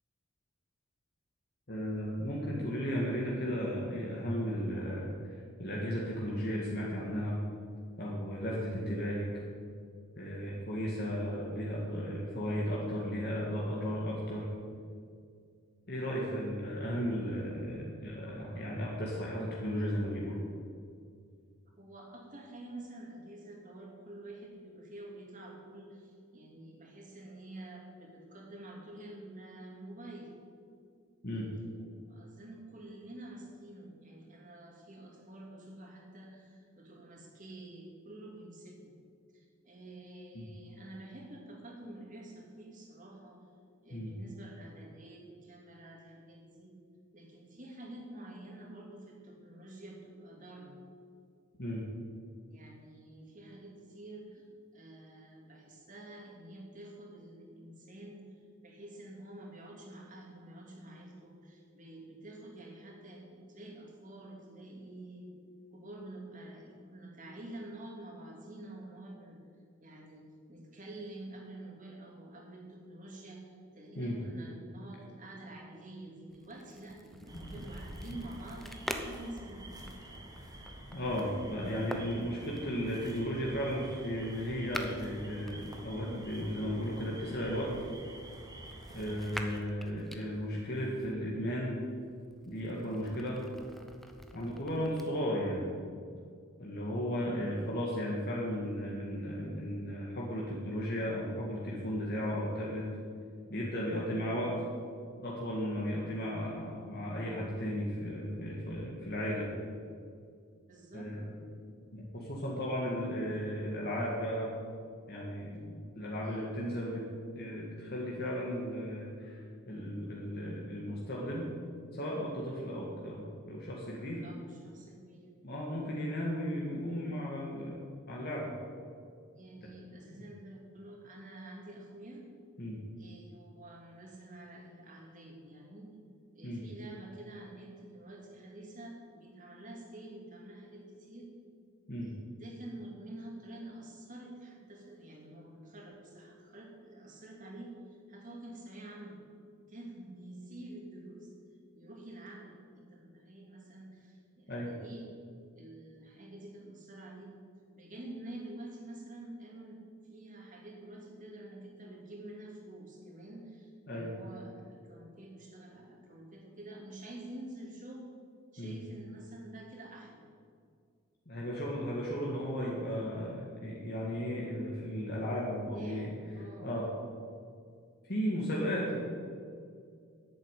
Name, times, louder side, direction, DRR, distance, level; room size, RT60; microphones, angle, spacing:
voice 1, 1.7-7.4 8.0-9.3 10.2-14.5 15.9-20.4 31.2-31.5 40.3-40.4 43.9-44.1 51.6-51.8 74.0-74.2 77.3-77.6 80.9-87.7 88.9-91.8 92.5-93.4 94.3-95.8 96.6-102.9 103.5-104.5 105.2-109.5 110.9-111.2 111.9-114.5 115.1-117.0 117.4-121.5 121.9-124.2 125.4-128.5 130.1-130.2 132.6-132.8 136.4-136.6 141.9-142.1 154.5-154.7 163.9-164.1 168.6-168.8 171.3-176.1 176.6-176.9 178.1-179.0, equal, 50° left, -4 dB, 2.0 m, -35 dB
voice 2, 21.8-30.3 31.3-38.9 39.3-43.4 43.8-46.8 47.1-50.8 52.5-58.2 58.6-65.3 65.7-69.4 69.8-70.2 70.5-78.7 79.0-79.9 88.8-89.3 110.7-111.1 116.1-116.8 124.2-125.4 129.3-132.2 132.9-136.0 136.3-141.3 142.0-149.2 149.7-151.3 151.7-157.3 157.8-168.1 168.5-170.2 175.7-176.7 178.5-178.7, right 1 dB, 40° right, -1 dB, 2.8 m, -48 dB
sound 1, 76.3-86.2 87.0-91.1 91.7-95.1, equal, ahead, 0.9 m, -47 dB
sound 2, 77.3-89.6, right 1 dB, 20° right, 1.6 m, -48 dB
11.0 x 8.6 x 9.3 m, 2.2 s
head